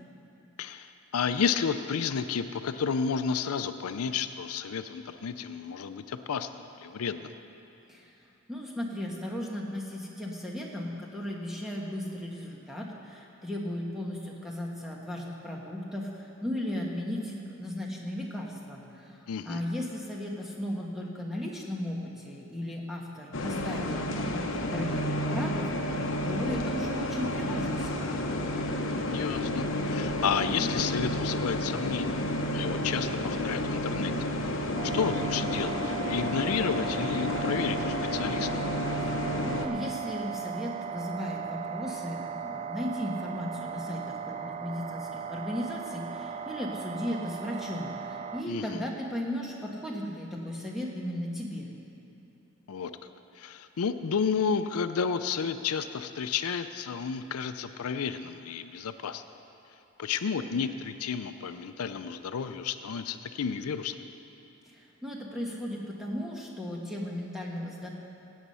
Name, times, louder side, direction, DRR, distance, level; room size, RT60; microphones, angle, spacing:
voice 1, 0.6-7.3 19.3-19.6 29.0-32.2 32.5-34.3 34.6-38.5 48.5-48.8 52.7-52.9 53.3-59.2 60.0-64.1, left 6 dB, 80° left, 10 dB, 0.4 m, -31 dB
voice 2, 8.5-19.2 19.5-28.2 39.0-39.2 39.4-51.7 64.7-67.9, left 1 dB, ahead, -2 dB, 1.2 m, -36 dB
sound 1, 23.3-39.7, left 1 dB, 60° left, 0.9 m, -31 dB
sound 2, 34.7-48.4, right 7 dB, 30° right, 0.3 m, -37 dB
16.5 x 8.1 x 5.5 m, 2.8 s
head